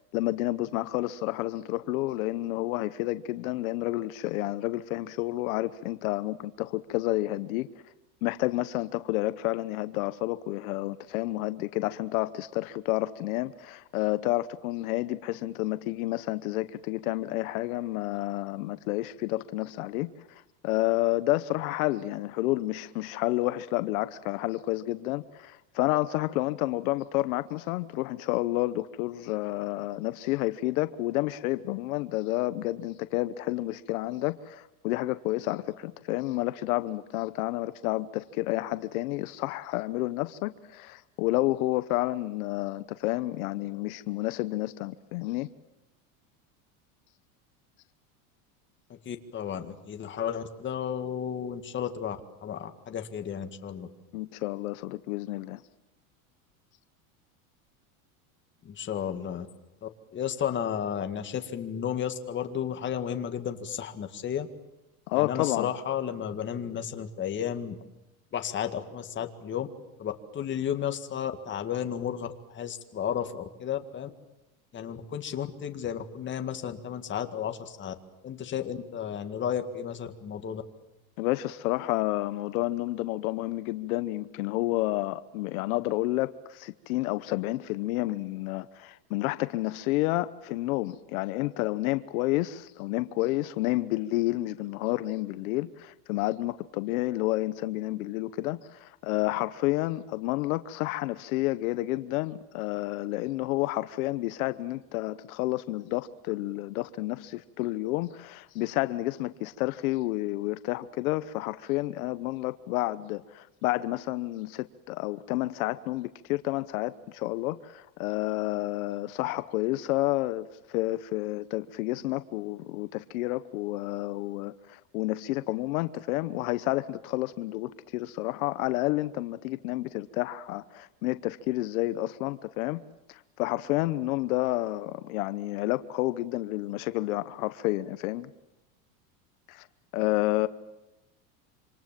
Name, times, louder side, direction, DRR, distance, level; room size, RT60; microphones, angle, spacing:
voice 1, 0.1-7.7 8.2-45.5 54.1-55.6 65.1-65.7 81.2-132.8 133.1-138.3 139.5-139.7 139.9-140.5, left 17 dB, 75° left, 13 dB, 1.0 m, -30 dB
voice 2, 48.9-53.9 58.6-59.5 59.8-64.5 65.1-67.8 68.3-69.7 70.0-74.1 74.7-77.9 78.2-80.6, left 9 dB, 25° left, 7 dB, 2.0 m, -33 dB
27.0 x 26.5 x 7.5 m, 0.96 s
supercardioid pair, 140°, 43 cm